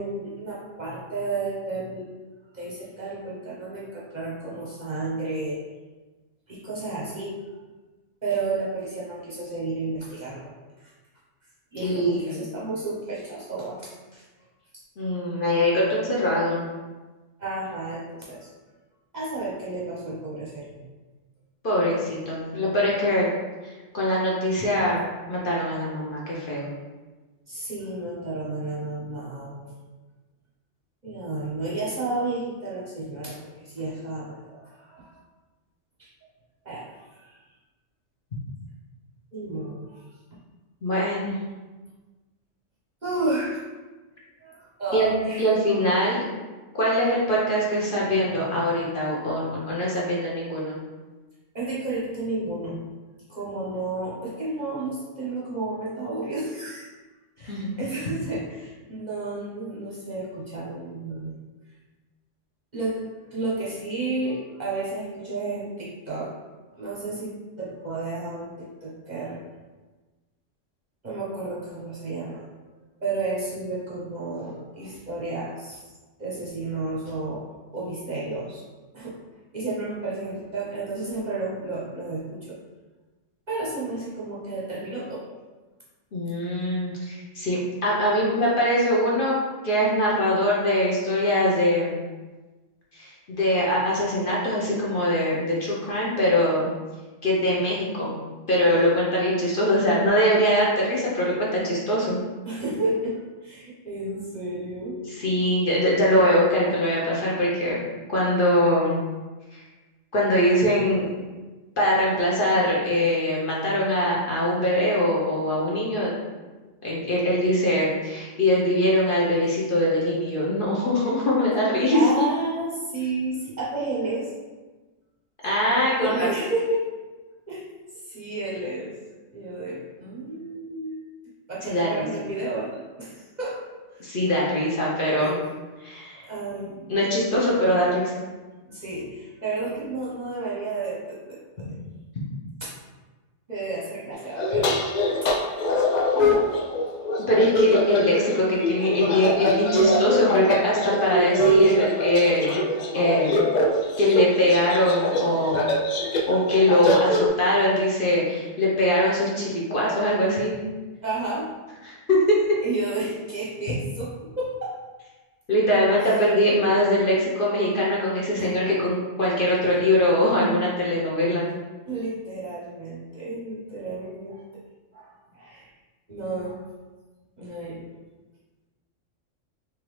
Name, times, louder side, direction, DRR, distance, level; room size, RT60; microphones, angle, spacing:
voice 1, 0.0-2.0 2.5-5.6 6.5-7.4 8.2-10.5 10.8-10.9 11.7-14.2 14.7-14.8 17.4-18.5 19.1-20.8 27.5-29.7 31.0-35.2 36.0-36.1 36.6-37.4 39.3-40.0 43.0-43.6 44.4-45.5 51.5-52.8 53.3-56.9 57.4-61.4 62.7-66.4 66.8-69.4 71.0-72.5 73.0-75.9 76.2-77.5 77.7-78.6 78.9-79.2 79.5-82.6 83.5-85.3 102.4-105.0 121.9-124.3 126.0-126.8 127.5-129.0 129.3-131.0 131.5-134.1 135.2-135.4 136.2-137.1 138.7-141.7 142.6-142.7 143.5-144.8 145.2-145.3 146.1-146.5 161.0-161.5 162.6-164.8 166.0-166.3 168.4-168.5 171.9-174.6 174.9-175.7 176.1-176.6 177.4-177.8, right 2 dB, 40° right, -6 dB, 0.8 m, -32 dB
voice 2, 11.8-12.4 15.0-16.7 21.6-23.3 23.9-25.0 25.3-26.7 40.8-41.4 44.9-45.1 45.4-46.2 46.7-50.8 57.5-57.7 86.1-89.4 89.6-92.0 92.9-96.7 97.2-98.1 98.5-102.2 105.2-107.8 108.1-109.0 109.5-109.6 110.1-111.1 111.8-116.1 116.8-122.2 125.4-126.3 131.6-132.0 134.0-135.3 135.8-136.2 136.9-138.1 147.3-152.6 152.9-153.4 154.0-155.6 156.3-160.6 161.8-162.6 165.5-171.4, left 1 dB, 50° left, -5 dB, 0.9 m, -22 dB
sound 1, 144.2-157.3, left 1 dB, 75° left, 0.4 m, -23 dB
3.8 x 3.1 x 3.1 m, 1.2 s
omnidirectional pair, 1.3 m